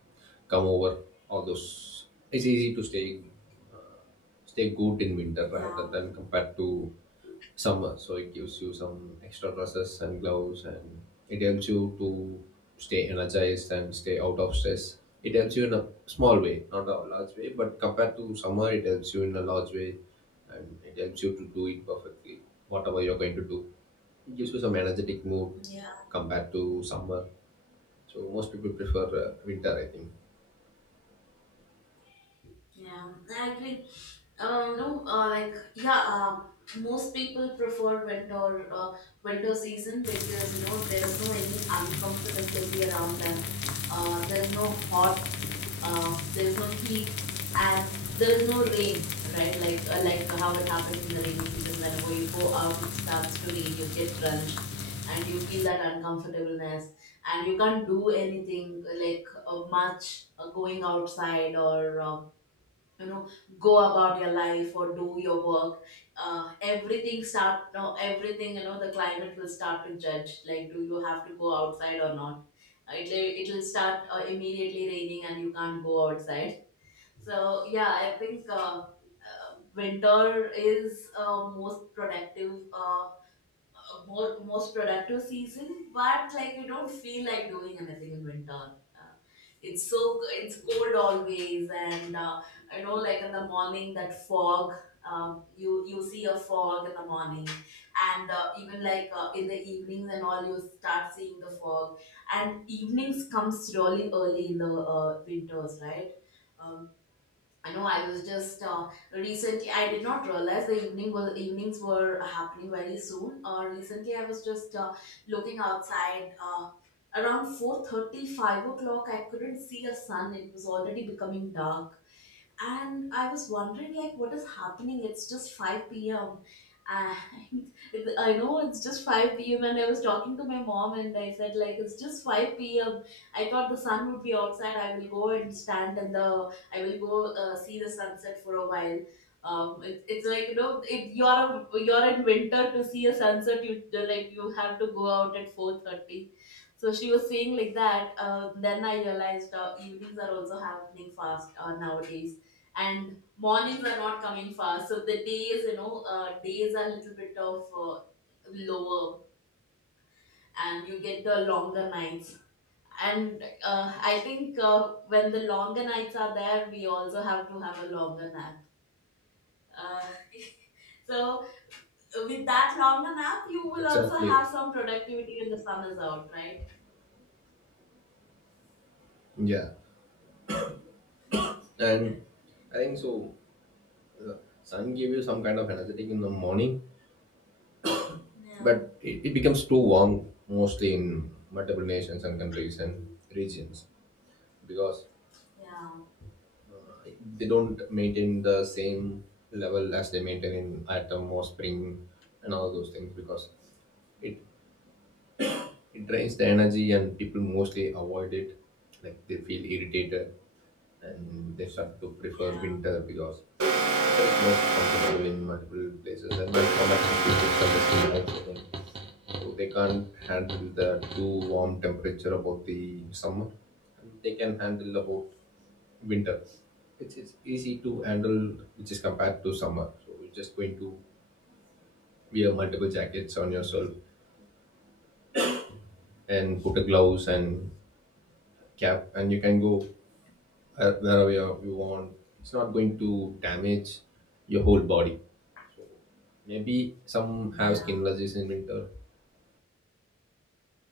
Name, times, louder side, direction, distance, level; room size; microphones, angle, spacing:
voice 1, 0.2-1.0 1.3-2.0 2.3-3.3 3.7-4.0 4.5-6.9 7.6-11.0 11.3-12.4 12.8-14.9 15.2-19.9 20.5-22.0 22.2-22.4 22.7-23.6 24.3-25.5 26.1-27.2 28.1-30.1 173.9-174.3 179.3-179.7 180.5-180.9 181.3-182.2 182.7-183.3 184.1-184.4 184.6-186.8 187.8-188.2 188.6-193.0 193.3-193.8 194.6-195.0 196.7-199.2 199.5-201.9 202.4-203.5 204.2-204.3 205.4-208.5 209.0-210.3 211.0-213.4 214.1-218.6 219.4-223.5 224.0-225.2 226.0-226.6 227.0-228.6 228.9-231.0 232.3-233.9 235.3-235.7 236.3-237.7 238.8-239.8 240.7-242.1 242.4-244.0 244.5-245.2 246.5-248.9, left 2 dB, 60° right, 1.2 m, -29 dB
voice 2, 5.5-5.9 7.2-7.3 8.8-8.9 25.6-26.1 32.8-45.3 45.8-47.2 47.5-62.2 63.0-72.4 72.9-76.6 77.2-78.9 79.2-83.2 83.7-89.1 89.6-106.1 106.6-106.9 107.6-116.8 117.1-121.9 122.2-139.0 139.4-152.3 152.7-158.0 158.4-159.2 160.5-162.4 162.9-168.6 169.7-170.5 170.8-171.8 172.1-176.6 188.4-188.7 192.5-192.6 192.9-193.1 195.6-196.0 212.3-212.7 245.6-245.7 247.5-248.0, left 2 dB, 75° left, 0.8 m, -30 dB
Making Lasagna, 40.0-55.7, left 5 dB, 50° left, 0.4 m, -34 dB
Alarm, 213.6-215.3 216.5-218.3, right 3 dB, 85° right, 0.7 m, -25 dB
sound 1, 216.3-221.5, right 2 dB, 25° right, 0.4 m, -36 dB
3.3 x 2.1 x 2.5 m
head